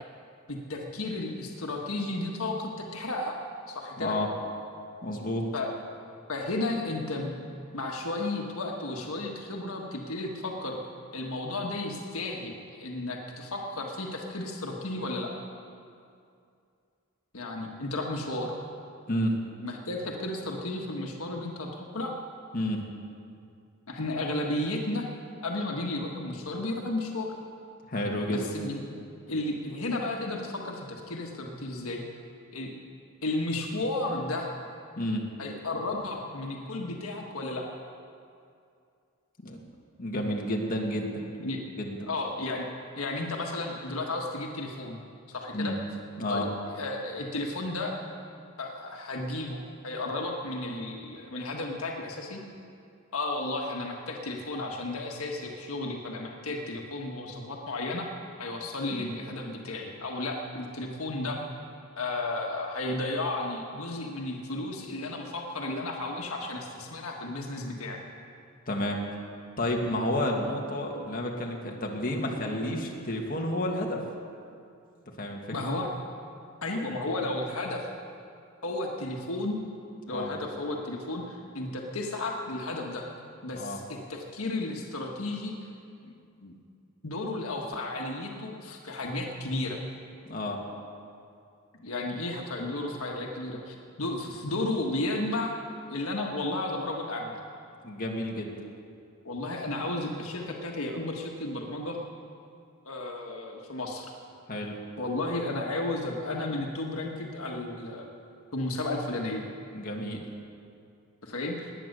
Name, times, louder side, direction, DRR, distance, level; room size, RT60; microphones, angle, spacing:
voice 1, 0.5-3.4 3.7-4.1 5.5-5.7 6.3-7.4 7.7-10.8 11.1-15.3 17.3-18.6 19.6-22.1 23.9-25.1 25.4-27.3 28.3-29.0 29.3-32.0 32.5-32.8 33.2-34.5 35.4-37.7 41.4-41.6 42.1-42.7 43.0-45.0 45.3-45.7 46.3-48.0 48.6-52.4 53.1-58.1 58.4-61.4 62.0-68.0 75.5-75.9 76.6-77.8 78.6-79.6 80.1-83.1 83.4-85.5 86.0-86.1 86.4-86.6 87.0-89.8 91.7-95.5 95.9-97.4 99.2-102.0 102.8-104.1 105.0-108.1 108.5-109.4 111.2-111.7, left 2 dB, 80° left, 1 dB, 1.5 m, -33 dB
voice 2, 4.0-4.3 5.0-5.5 19.1-19.4 22.5-22.8 27.9-28.4 35.0-35.3 39.4-39.6 40.0-41.2 41.8-42.0 45.5-45.8 46.2-46.5 58.9-59.0 68.7-69.0 69.6-74.0 75.2-75.4 80.1-80.3 83.5-83.8 90.3-90.6 97.8-98.5 104.5-104.8 109.7-110.2, left 1 dB, 40° left, 0 dB, 1.9 m, -30 dB
19.5 x 9.4 x 6.7 m, 2.4 s
head